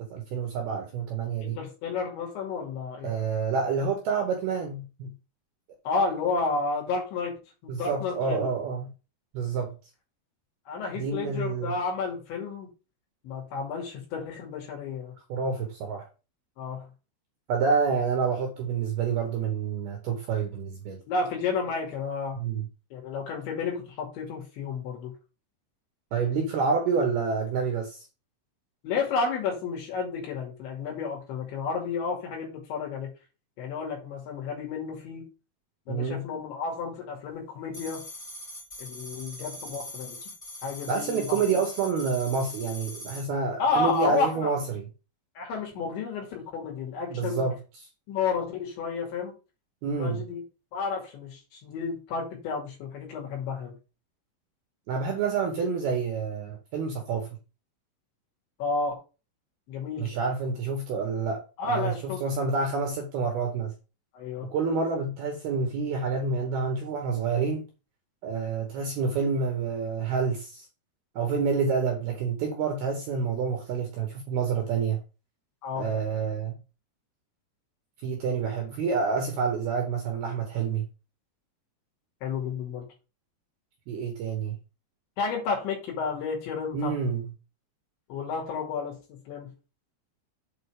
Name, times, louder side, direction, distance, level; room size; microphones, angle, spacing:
voice 1, 0.0-1.6 3.0-5.1 7.7-8.9 9.3-9.7 10.9-11.7 15.3-16.1 17.5-21.0 22.4-22.7 26.1-28.0 35.9-36.3 40.9-44.8 47.1-47.5 49.8-50.2 54.9-57.4 60.0-63.7 64.5-67.7 68.2-70.7 71.2-75.0 75.8-76.5 78.0-80.8 83.9-84.6 86.7-87.3, right 5 dB, 70° right, 2.5 m, -28 dB
voice 2, 1.4-3.1 5.8-8.5 10.7-12.7 13.2-15.1 16.6-16.9 21.1-22.4 22.9-25.1 28.8-33.1 33.6-35.3 35.9-38.0 38.8-40.2 40.6-41.7 43.6-44.5 45.4-47.5 48.1-49.3 50.0-50.4 50.7-53.7 58.6-59.0 59.7-60.1 61.6-62.2 64.1-64.5 75.6-75.9 82.2-82.9 85.2-86.9 88.1-89.0 89.3-89.5, left 4 dB, 65° left, 4.5 m, -31 dB
sound 1, 37.7-43.3, left 1 dB, 15° left, 1.2 m, -42 dB
8.7 x 4.1 x 5.0 m
omnidirectional pair, 5.9 m